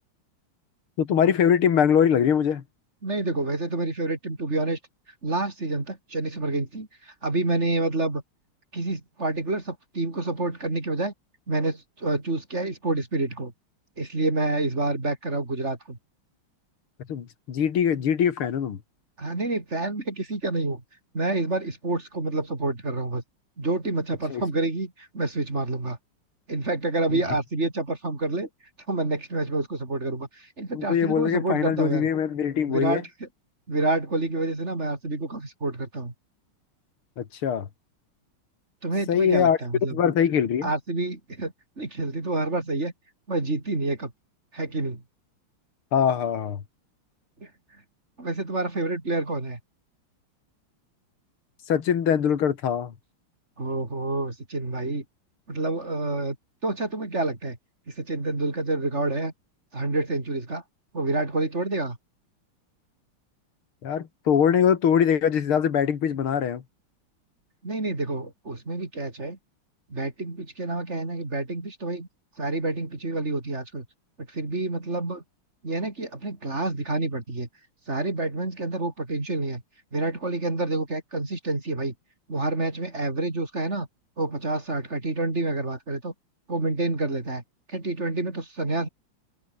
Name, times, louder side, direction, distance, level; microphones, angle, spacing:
voice 1, 1.0-2.6 17.1-18.8 24.3-24.4 27.1-27.2 30.7-33.0 37.2-37.7 39.1-39.6 39.9-40.7 45.9-46.6 51.7-52.9 63.8-66.6, left 8 dB, 75° left, 2.7 m, -22 dB
voice 2, 3.0-4.8 5.2-8.2 8.7-11.1 11.5-13.5 14.0-16.0 19.2-20.8 21.1-23.2 23.6-26.0 26.5-28.5 28.9-32.1 32.7-33.3 33.7-36.1 38.8-40.0 40.6-42.9 43.3-44.1 44.5-45.0 47.4-47.5 48.2-49.6 53.6-55.0 55.5-56.4 56.6-57.6 57.9-59.3 59.7-60.6 60.9-62.0 67.6-69.4 69.9-72.1 72.4-73.9 74.2-75.2 75.6-77.5 77.9-79.6 79.9-81.9 82.3-83.9 84.2-86.1 86.5-87.4 87.7-88.9, right 2 dB, 30° right, 4.0 m, -28 dB
omnidirectional pair, 2.4 m